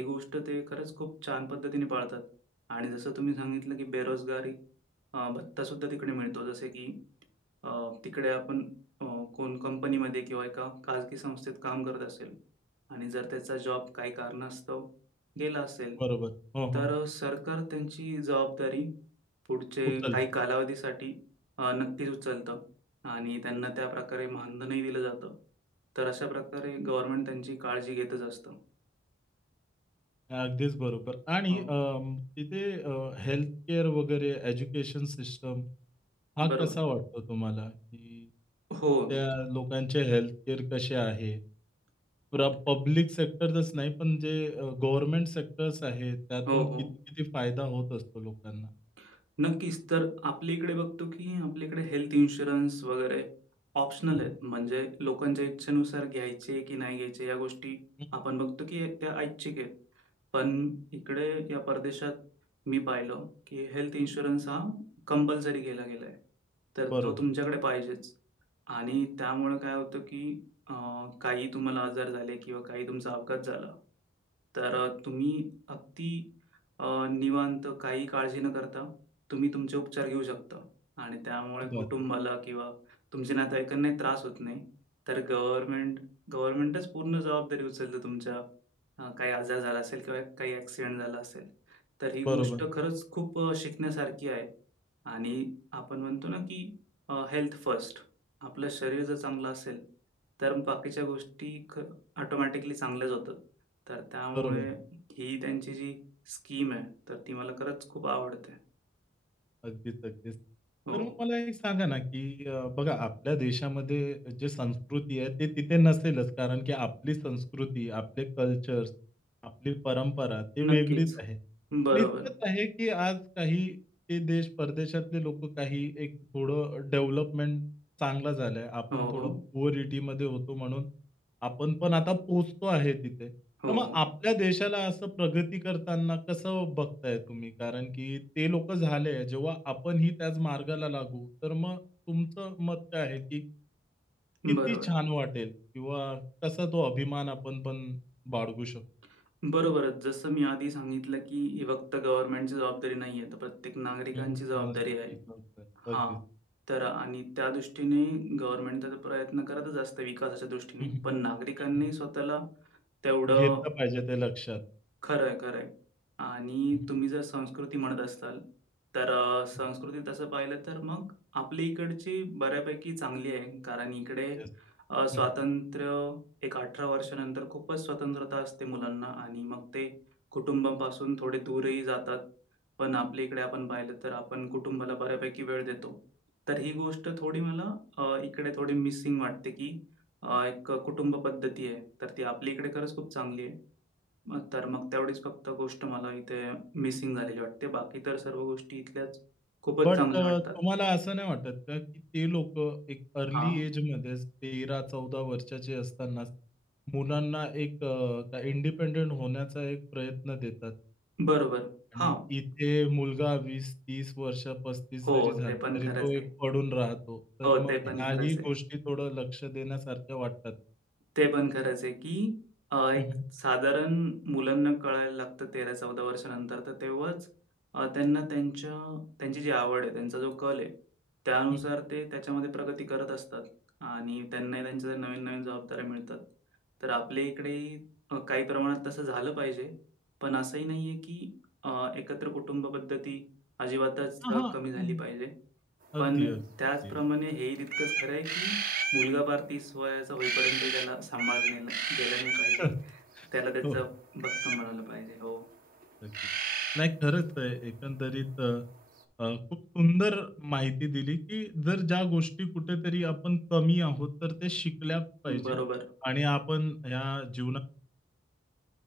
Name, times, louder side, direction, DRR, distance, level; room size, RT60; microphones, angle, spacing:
voice 1, 0.0-2.2 2.7-4.6 5.1-6.9 7.6-8.6 9.0-12.3 12.9-14.9 15.4-16.0 16.7-18.9 19.5-21.1 21.6-22.6 23.0-25.3 25.9-28.5 31.5-31.7 36.4-36.7 38.7-39.1 46.5-46.9 49.0-53.3 53.7-57.8 58.1-59.7 60.3-60.7 61.1-62.1 62.7-63.2 63.5-64.8 65.1-66.1 66.7-68.0 68.7-70.4 70.7-73.7 74.5-76.2 76.8-78.9 79.3-80.6 81.0-82.7 83.1-84.6 85.1-86.0 86.3-88.4 89.0-91.4 92.0-94.5 95.0-95.5 95.7-96.7 97.1-98.0 98.4-99.8 100.4-103.3 103.9-104.7 105.2-106.0 106.3-108.6 110.9-111.1 120.6-121.0 121.7-122.3 128.9-129.4 133.6-134.0 144.4-144.9 149.4-155.2 155.8-156.2 156.7-162.4 163.0-163.6 165.0-165.7 166.2-168.4 168.9-171.0 171.3-174.4 174.9-179.9 180.3-182.2 182.8-185.9 186.5-189.8 190.2-193.5 194.2-199.1 199.6-200.5 203.3-203.6 211.2-211.7 211.9-212.2 215.0-216.2 217.4-218.5 221.1-222.3 222.7-223.0 223.3-227.2 227.7-230.7 231.2-233.4 233.8-236.2 236.8-237.8 238.1-239.7 240.2-241.3 241.6-243.2 243.6-245.3 246.0-246.3 246.6-248.6 248.9-252.7 253.3-253.9 254.1-255.4 265.3-265.8, right 2 dB, 90° right, 6 dB, 1.5 m, -32 dB
voice 2, 16.0-16.9 19.8-20.2 30.3-35.7 36.4-38.3 39.1-41.4 42.3-46.9 47.2-48.7 54.2-54.3 66.9-67.2 81.6-81.9 92.2-92.6 104.3-104.7 109.6-110.3 110.9-118.9 119.4-121.4 121.9-122.1 122.4-123.8 124.1-127.6 128.0-130.9 131.4-133.3 133.7-141.8 142.1-143.4 144.5-148.0 148.3-148.7 154.1-154.7 155.1-156.2 160.8-161.1 161.7-161.8 163.3-164.6 174.4-174.5 199.8-201.8 202.1-206.3 206.9-210.7 212.0-220.5 223.0-223.2 231.5-231.6 244.2-245.0 245.9-246.4 246.8-246.9 252.6-252.7 253.2-253.3 253.6-253.8 256.0-256.1 256.7-258.6 259.2-259.4 259.7-265.6 266.0-267.6, left 1 dB, 5° left, 8 dB, 0.5 m, -31 dB
sound 1, 247.3-247.4 247.7-249.1 250.2-250.9 251.1-252.6 254.2-254.6 255.8-255.9 256.1-256.8, right 6 dB, 50° right, 0.9 m, -30 dB
9.3 x 6.5 x 2.3 m, 0.38 s
head